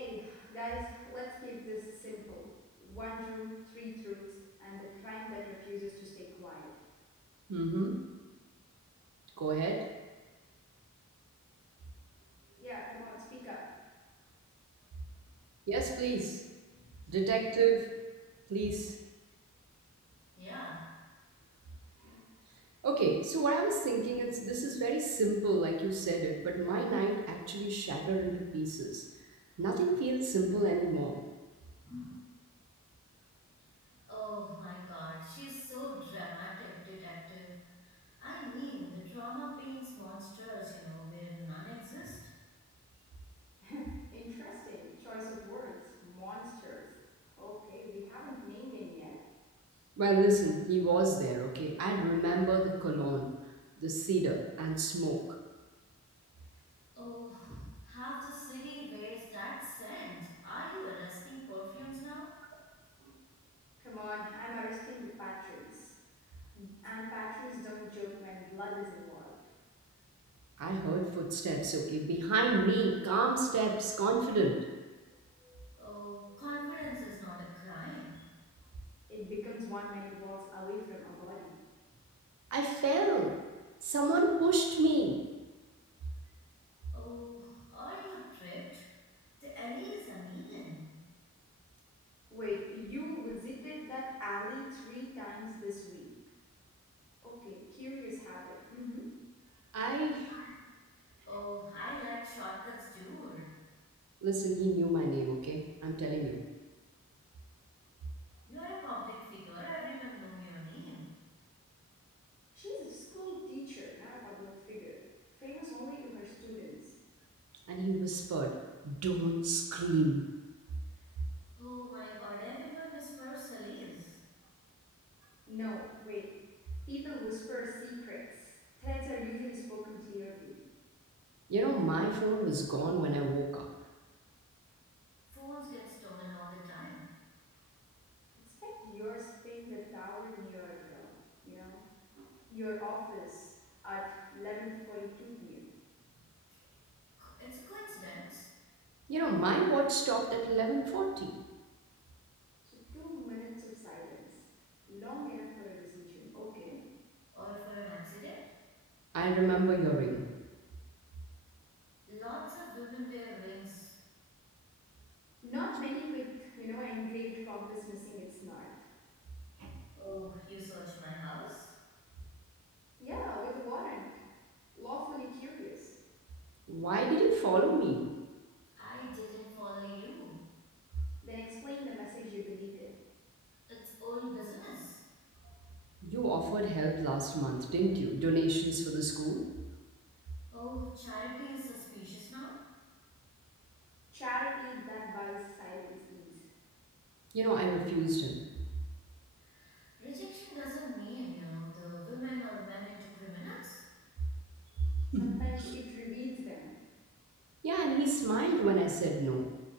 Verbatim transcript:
Hey guys, let's keep this simple. One truth, three truths, and a client that refuses to stay quiet. Mm-hmm. Go ahead. Yeah, come on, speak up. Yes, please. Detective, please. Yeah. Okay, so what I was thinking is this is very simple, like you said it, but my night actually shattered into pieces. Nothing feels simple anymore. Oh my god, she's so dramatic, detective. I mean, the drama paints monsters, you know, where none exist. Interesting choice of words. Monsters. Okay, we haven't named him yet. Well, listen, he was there, okay? I remember the cologne, the cedar, and smoke. Oh, half the city wears that scent. Are you arresting perfumes now? Come on, I'm arresting the patrons. And patrons don't joke when blood is involved. I heard footsteps, okay? Behind me, calm steps, confident. Oh, confidence is not a crime. It becomes one when he walks away from a body. I fell. Someone pushed me. Oh, are you tripped? The alley is uneven. Wait, you visited that alley three times this week. Okay, curious habit. Mm-hmm. I. Oh, I like shortcuts too. Listen, he knew my name, okay? I'm telling you. You're a public figure, everyone know your name. She's a school teacher, not a public figure. Famous only to her students. And he whispered, "Don't scream." Oh my god, everyone whispers Sally's. No, wait. People whisper secrets. Threats are usually spoken clearly. You know, my phone was gone when I woke up. Phones get stolen all the time. Expect yours ping the tower near, uh, you know, your office at eleven forty-two p m. It's a coincidence. You know, my watch stopped at eleven forty. So two minutes of silence. Long enough for a decision. Okay. Or for an accident? I remember your ring. Lots of women wear rings. Not many with, you know, engraved compass missing its knot. Oh, you searched my house? Yeah, with a warrant. Lawfully curious. Why did you follow me? I didn't follow you. Then explain the message you deleted. It's old business. You offered help last month, didn't you? Donations for the school? Oh, charity is suspicious now? Charity that buys silence is. You know, I refused him. Rejection doesn't mean, you know, the women are men into criminals. Sometimes it reveals them. Yeah, and he smiled when I said no.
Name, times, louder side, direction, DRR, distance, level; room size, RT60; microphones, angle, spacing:
voice 1, 0.0-2.5 2.8-4.2 4.6-6.7 12.6-13.7 16.7-16.9 22.0-22.2 43.6-46.9 47.4-49.2 63.8-65.9 66.5-69.4 75.4-75.6 76.3-76.4 79.1-81.5 92.3-96.1 97.2-99.1 112.5-115.0 115.4-116.8 125.5-126.3 126.9-128.5 128.8-130.6 138.6-141.2 141.4-141.8 142.5-143.5 143.8-145.7 152.9-154.3 154.9-156.8 165.4-168.9 173.0-174.2 174.7-175.9 181.2-182.9 194.1-196.4 205.2-206.7, left 1 dB, 10° left, -10 dB, 0.7 m, -43 dB
voice 2, 7.5-8.0 9.4-9.8 15.7-16.4 17.1-17.9 18.5-18.9 22.8-29.0 29.6-31.2 50.0-53.3 53.8-55.2 70.6-74.6 82.5-83.3 83.8-85.2 99.7-100.3 104.2-106.4 117.7-118.5 118.8-120.2 131.5-133.6 149.1-151.4 159.1-160.2 169.6-169.7 176.7-178.1 186.0-189.4 197.3-198.4 205.1-205.4 207.6-209.5, right 3 dB, 90° right, 2 dB, 0.4 m, -30 dB
voice 3, 20.4-20.9 31.8-32.1 34.1-42.3 56.9-62.3 74.3-74.4 75.8-78.3 86.9-88.9 89.4-91.1 100.3-100.5 101.3-103.6 108.5-111.1 121.5-124.2 135.3-137.2 147.2-148.5 157.3-158.5 162.1-164.0 169.9-171.7 178.8-180.5 183.7-185.0 190.5-192.6 199.5-203.8, equal, 45° left, -9 dB, 0.9 m, -44 dB
2.4 x 2.0 x 2.5 m, 1.3 s
head